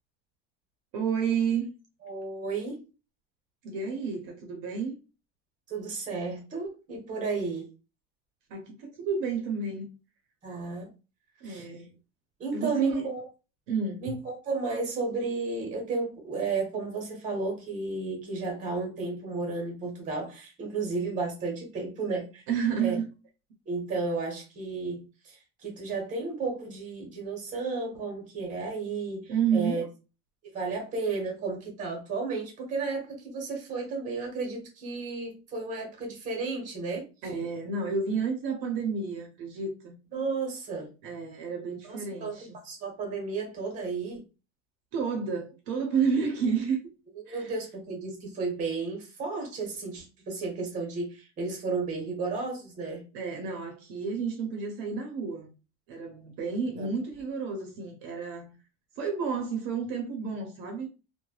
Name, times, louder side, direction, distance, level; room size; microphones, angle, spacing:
voice 1, 0.9-1.7 3.6-5.0 8.5-9.9 11.4-11.9 12.5-13.1 13.7-14.1 22.5-23.1 29.3-29.9 37.2-39.9 41.0-42.6 44.9-46.8 47.3-47.5 53.1-55.5 55.9-58.6 59.0-60.9, right 5 dB, 60° right, 0.7 m, -30 dB
voice 2, 2.0-2.8 5.7-7.7 10.4-10.9 11.4-11.7 12.4-13.2 14.0-22.4 22.8-23.0 23.7-29.8 30.5-37.1 40.1-40.9 41.8-42.4 42.6-44.2 47.2-53.0 56.8-56.9, right 3 dB, 25° right, 0.9 m, -33 dB
3.2 x 2.1 x 2.3 m
cardioid pair, 175°, 31 cm